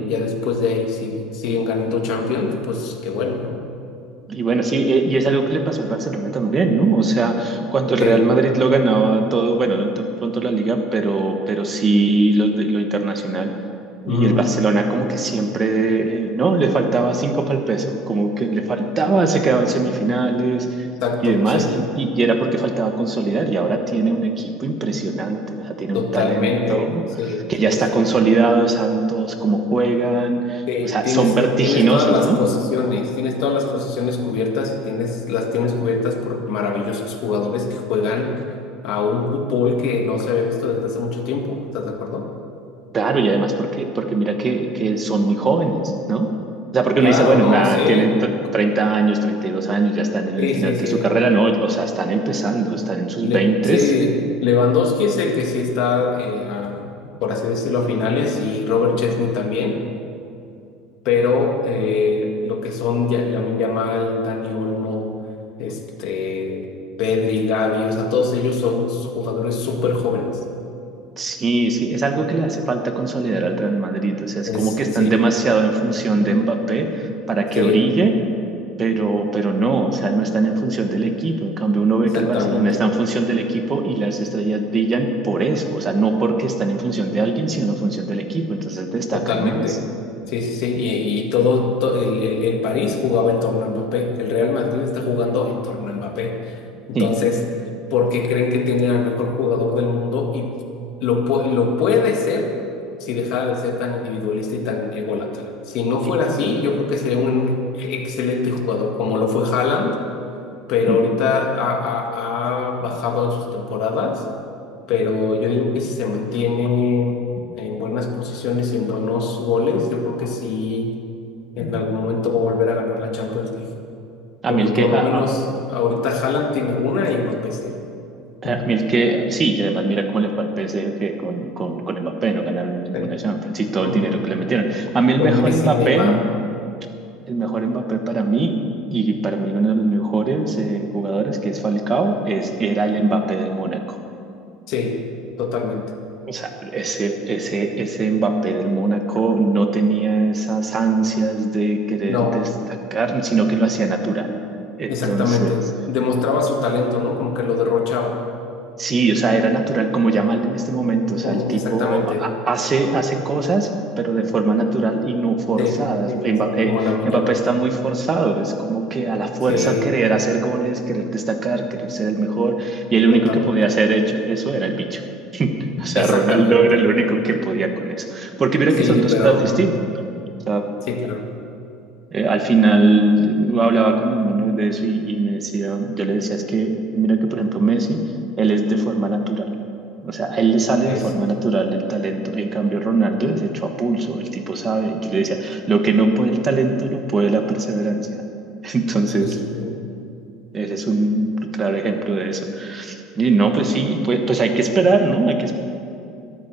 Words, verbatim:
ya después de ahí siguen, siguen ganando Champions, pues qué bueno. Y bueno, sí, y es algo que le pasó al Barcelona también, ¿no? O sea, cuando el Real Madrid lo ganaba todo, bueno, no tan pronto la liga, pero, pero sí lo, lo internacional. Y el Barcelona como que siempre, ¿no? Le faltaba cinco para el peso, como que le faltaba, se quedaba en semifinales Exacto, y demás, sí. y, y era porque faltaba consolidar, y ahora tiene un equipo impresionante, o sea, tiene Totalmente, un talento sí. que ya está consolidado, saben todos cómo juegan, sí, o sea, tienes, son vertiginosos, tienes todas ¿no? las posiciones, tienes todas las posiciones cubiertas y tienes, las tienes cubiertas por maravillosos jugadores que juegan a un fútbol que no se había visto desde hace mucho tiempo, ¿estás de acuerdo? Claro, y además porque, porque mira que, que son muy jóvenes, ¿no? O sea, porque uno claro, dice, bueno, no, nada, sí. tienen treinta años, treinta y dos años, ya están en el sí, final sí, de sí. su carrera, no, o sea, están empezando, están en sus veinte. Sí, Lewandowski es el que sí está, eh, a, por así decirlo, a finales, y Robert Chesney también, pero eh, lo que son Lamine Yamal, Dani Olmo, este, Pedri, Gavi, o sea, todos ellos son jugadores súper jóvenes. Sí, sí, es algo que le hace falta consolidar al Real Madrid, o sea, es como que están sí. demasiado en función de Mbappé para que sí. brille, pero, pero no, o sea, no están en función del equipo, en cambio uno ve que el Barcelona está en función del equipo y las estrellas brillan por eso, o sea, no porque están en función de alguien, sino en función del equipo, entonces destacan más. Sí, sí, sí, y, y todo, todo el, el, el París jugaba en torno a Mbappé, el Real Madrid está jugando en torno a Mbappé, entonces, sí. ¿por qué creen que tienen al mejor jugador del mundo? Y Lo, lo puede ser si dejara de ser tan individualista y tan ególatra. Si no fuera así, yo creo que sería un excelente jugador, como lo fue Haaland, pero ahorita ha, ha, ha bajado en sus temporadas, pero yo digo que si se mantiene en buenas posiciones y en buenos goles, yo creo que sí, en algún momento va a volver a ganar la Champions League. A mí el que menos, ahorita Haaland tiene una y no P S G. A mí el que, sí, y además mira cómo le fue al P S G con, con, con Mbappé, no ganaron ninguna Champions, y todo el dinero que le metieron. A mí el mejor Mbappé, el mejor Mbappé para mí, y para mí uno de los mejores eh, jugadores, que es Falcao, es, era el Mbappé de Mónaco. Sí, totalmente. O sea, ese, ese, ese Mbappé del Mónaco no tenía esas ansias de querer no. destacar, sino que lo hacía natural. Exactamente, Entonces, demostraba su talento, ¿no? Como que lo derrochaba. Sí, o sea, era natural, como Yamal en este momento, o sea, el tipo hace, hace cosas, pero de forma natural y no forzada. Sí. Mbappé, Mbappé está muy forzado, es como que a la fuerza sí. querer hacer goles, querer destacar, querer ser el mejor, y el único que podía hacer eso era el bicho. O sea, Ronaldo era el único que podía con eso. Porque mira que sí, son dos pero... cosas distintas. O sea, sí, claro. Eh, al final, yo hablaba con uno de eso y, y me decía, yo le decía, es que, mira que por ejemplo Messi, él es de forma natural. O sea, a él le sale de forma natural el talento. En cambio, Ronaldo es hecho a pulso, el tipo sabe. Yo le decía, lo que no puede el talento, lo puede la perseverancia. Entonces, ese es un claro ejemplo de eso. Y no, pues sí, pues, pues hay que esperar, ¿no? Hay que esperar.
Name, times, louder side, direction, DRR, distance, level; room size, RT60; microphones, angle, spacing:
voice 1, 0.0-3.6 8.0-8.2 14.1-14.4 21.0-21.7 25.9-26.8 27.2-28.0 30.7-31.3 31.6-38.3 38.8-42.3 47.0-48.1 50.4-51.2 53.2-56.9 57.2-59.8 61.1-65.2 65.6-66.7 67.0-70.3 74.4-75.1 77.6-77.8 82.1-82.8 89.1-89.8 90.2-96.6 96.9-97.4 97.9-100.5 101.0-102.5 103.0-110.0 110.7-114.2 114.9-117.2 117.6-120.9 121.6-123.6 124.5-127.8 128.4-128.5 132.9-133.1 133.8-134.5 135.2-136.2 144.7-145.0 145.4-145.9 152.1-152.4 154.9-158.2 161.2-162.2 165.6-165.7 166.1-167.4 169.5-169.9 173.1-173.5 175.8-176.6 178.8-179.6 180.9-181.2 190.8-191.0 199.2-199.7, left 4 dB, 55° left, 3 dB, 1.9 m, -22 dB
voice 2, 4.3-13.5 14.0-20.9 21.2-27.0 27.5-32.4 42.9-46.3 46.7-53.9 71.2-78.1 78.8-89.8 96.9-97.1 110.9-111.0 124.4-125.2 128.4-136.2 137.3-138.6 138.9-143.8 146.3-152.5 152.9-154.4 154.8-155.6 158.8-163.7 164.0-175.0 175.3-180.1 180.5-180.6 182.1-188.0 188.4-189.5 190.0-198.2 198.6-199.4 200.5-205.5, right 3 dB, 20° right, 5 dB, 1.2 m, -20 dB
13.5 x 12.5 x 6.7 m, 2.5 s
cardioid pair, 160°, 0 cm